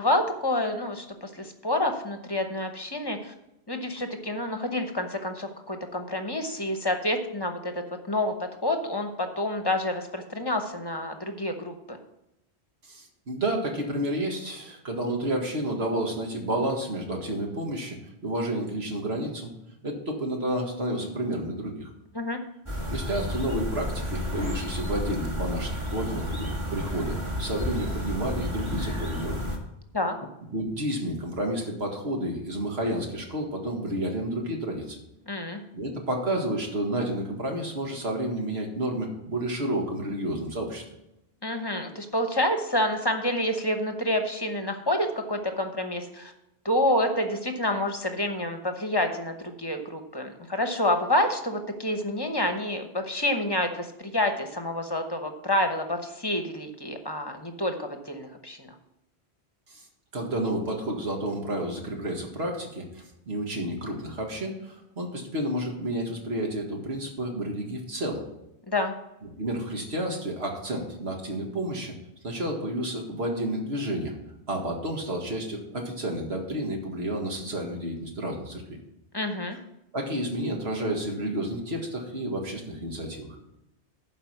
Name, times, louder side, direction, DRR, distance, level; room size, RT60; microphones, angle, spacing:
voice 1, 0.0-3.3 3.7-8.3 8.6-12.0 22.1-22.4 29.9-30.2 35.3-35.6 41.4-46.3 46.6-58.7 68.7-68.9 79.1-79.6, left 1 dB, 25° left, 6 dB, 0.9 m, -28 dB
voice 2, 12.8-19.5 19.8-21.9 22.9-29.4 30.5-35.0 35.7-40.8 59.7-59.9 60.1-68.2 69.2-71.9 72.2-74.1 74.5-78.8 79.9-83.3, right 1 dB, 70° right, 1 dB, 2.1 m, -30 dB
sound 1, 22.6-29.6, left 1 dB, 25° right, 1.7 m, -31 dB
11.5 x 5.0 x 5.9 m, 0.86 s
omnidirectional pair, 1.1 m